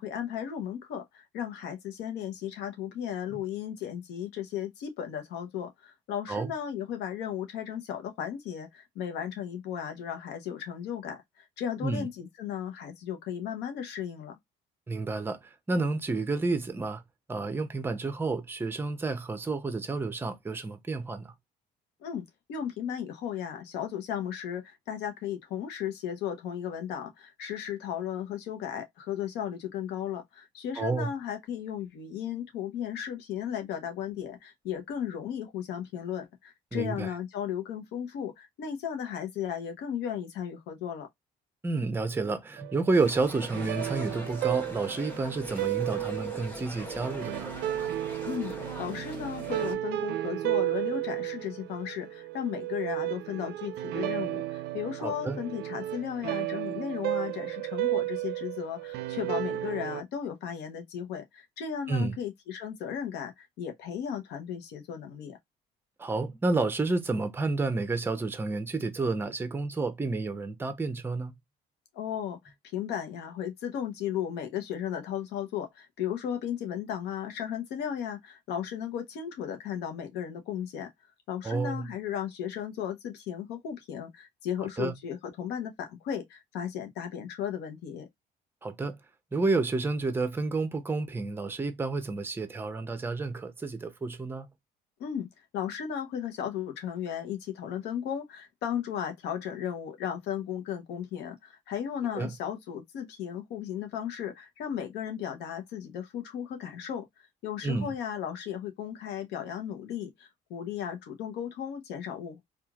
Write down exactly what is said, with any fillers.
会安排入门课，让孩子先练习查图片、录音、剪辑这些基本的操作。老师哦，呢也会把任务拆成小的环节，每完成一步啊，就让孩子有成就感。这样多练嗯，几次呢，孩子就可以慢慢的适应了。明白了。那能举一个例子吗？呃，用平板之后，学生在合作或者交流上有什么变化呢？嗯，用平板以后呀，小组项目时，大家可以同时协作同一个文档，实时讨论和修改，合作效率就更高了。学生哦，呢，还可以用语音、图片、视频来表达观点，也更容易互相评论。这明白。样呢，交流更丰富，内向的孩子呀，也更愿意参与合作了。嗯，了解了。如果有小组成员参与度不高，老师一般是怎么引导他们更积极加入的呢？嗯，老师呢会用分工合作、轮流展示这些方式，让每个人啊都分到具体的任务，比如说好的，分配查资料呀、整理内容啊、展示成果这些职责，确保每个人啊都有发言的机会。这样呢嗯，可以提升责任感，也培养团队协作能力啊。好。那老师是怎么判断每个小组成员具体做了哪些工作，避免有人搭便车呢？哦，平板呀会自动记录每个学生的操操作，比如说编辑文档啊、上传资料呀，老师能够清楚地看到每个人的贡献。老师呢，哦，还是让学生做自评和互评，结合数好的，据和同伴的反馈，发现搭便车的问题。好的。如果有学生觉得分工不公平，老师一般会怎么协调，让大家认可自己的付出呢？嗯，老师呢会和小组成员一起讨论分工，帮助啊调整任务，让分工更公平。还用呢好的，小组自评、互评的方式，让每个人表达自己的付出和感受。有时候嗯，呀，老师也会公开表扬努力，鼓励啊主动沟通，减少误会。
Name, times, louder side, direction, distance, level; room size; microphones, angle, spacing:
voice 1, 0.0-14.4 22.0-22.2 22.5-41.1 48.2-65.4 71.9-80.9 81.3-88.1 95.0-95.3 95.5-107.1 107.4-112.4, left 9 dB, 85° left, 0.8 m, -35 dB
voice 2, 14.9-17.0 17.3-21.3 30.8-31.1 36.7-37.1 41.6-47.5 55.0-55.4 61.9-62.2 66.0-71.3 81.4-81.9 84.8-84.9 88.6-89.0 89.3-94.5 102.1-102.3 107.6-107.9, right 3 dB, 15° right, 0.5 m, -30 dB
sound 1, 42.6-60.0, right 15 dB, 70° right, 0.4 m, -33 dB
sound 2, 42.9-49.7, left 1 dB, 10° left, 1.1 m, -43 dB
2.9 x 2.4 x 2.3 m
cardioid pair, 110°, 17 cm